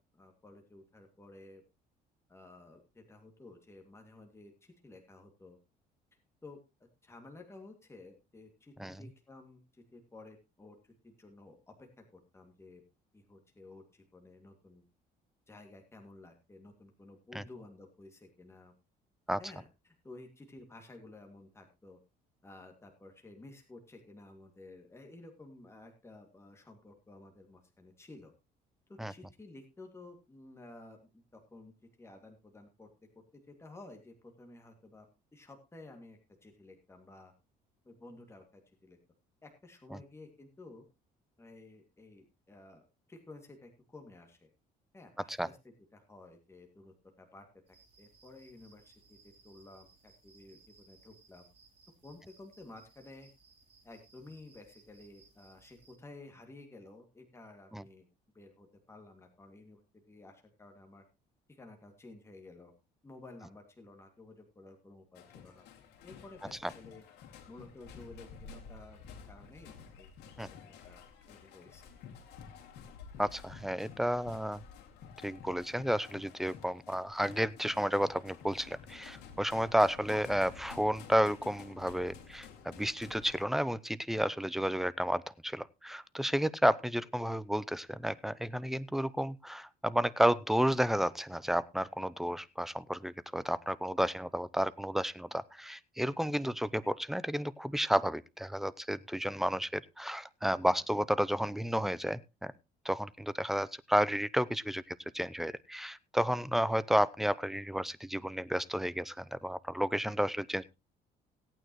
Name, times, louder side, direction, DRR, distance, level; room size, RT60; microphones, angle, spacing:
voice 1, 0.0-1.6 2.3-5.6 6.4-6.6 7.0-10.8 11.0-12.8 13.1-14.8 15.5-18.7 19.4-22.0 22.4-28.3 28.9-31.7 32.0-32.9 33.5-35.1 35.3-37.3 37.8-39.0 39.4-40.8 41.4-44.5 44.9-47.5 48.0-51.5 52.0-53.3 53.8-58.1 58.3-59.8 60.1-61.0 61.5-62.7 63.0-65.7 66.0-67.0 67.5-69.0 69.3-70.1 70.8-71.9 96.8-96.9 100.4-100.8, left 2 dB, 15° left, 3 dB, 2.4 m, -53 dB
sound 1, 47.7-56.0, right 4 dB, 35° right, 3.6 m, -63 dB
sound 2, 65.1-83.4, left 6 dB, 80° left, 2.3 m, -52 dB
voice 2, 73.2-74.6 75.2-102.5 102.8-110.6, equal, ahead, 17 dB, 0.6 m, -32 dB
17.0 x 9.1 x 3.1 m, 0.26 s
cardioid pair, 110°, 17 cm